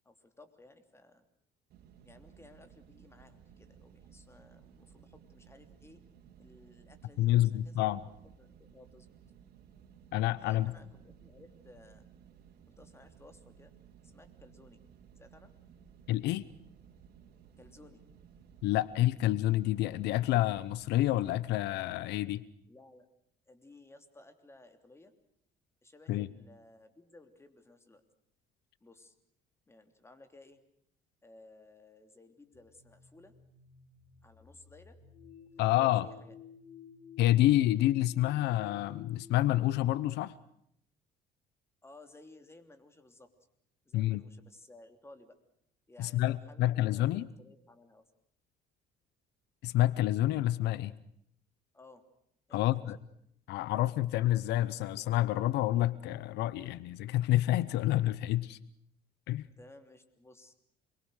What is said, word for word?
او في الطبخ يعني. ف يعني ممكن يعملوا اكل بيجي معاهم كده، لو بيحسوا المفروض احط مش عارف ايه الاكله دي نسبة وزنها كذا، طعم. اه تظبط. أنا انت أنا عارف ب- انا كنت اصلا عرفت كنت اصلا عرفت وصفه كده اسمها كالزوني، سمعت عنها؟ الإيه؟ كالزوني. لا، إيه الكالزوني دي دي دي أكلة مصرية ولا أكلة إيه دي؟ لا لا، دي يا اسطى اكله ايطاليه شبه إيه؟ البيتزا والكريب في نفس الوقت. بص، يعني بتبقى عامله كده ايه، آه زي البيتزا بس مقفوله على نص دايره، وفيها جوه فيها آه، حاجات. هي دي دي اللي اسمها اسمها المنقوشة برضو، صح؟ اه زي زي المنقوشه بالظبط، زي مم. المنقوشه بس ايطالي بقى. اسمها يعني اسمها محل الكاليزوني. اكتر طريقه عملها اصلا. اسمها الكاليزوني ولا اسمها إيه؟ اه اه خلاص. كاليزوني. ع- عرفني بتعمل إزاي، بس بس أنا هجربها وأقول لك رأيي، يعني إذا كانت نفعت ولا ما نفعتش. تمام، مش بص،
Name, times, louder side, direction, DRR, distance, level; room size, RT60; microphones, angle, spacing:
voice 1, 0.0-1.2 2.0-6.0 6.4-7.9 8.4-9.1 10.4-12.1 12.7-13.7 14.0-14.8 15.2-15.5 17.6-18.0 22.7-23.1 23.5-25.1 25.8-28.0 28.8-29.1 29.7-30.6 31.2-33.3 34.2-35.0 35.6-36.3 41.8-43.3 43.8-45.4 45.9-48.0 51.7-52.0 52.5-53.0 59.6-60.5, left 2 dB, 15° left, 8 dB, 3.1 m, -57 dB
sound 1, 1.7-21.4, right 8 dB, 70° right, 3.3 m, -58 dB
voice 2, 7.2-8.0 10.1-10.7 16.1-16.5 18.6-22.4 26.1-26.3 35.6-36.1 37.2-40.3 43.9-44.2 46.0-47.3 49.6-50.9 52.5-53.0 53.5-58.6 59.3-59.5, left 15 dB, 85° left, 18 dB, 0.9 m, -28 dB
sound 2, 32.5-39.3, left 7 dB, 35° left, 6.8 m, -53 dB
28.5 x 22.5 x 6.5 m, 0.72 s
cardioid pair, 110°, 17 cm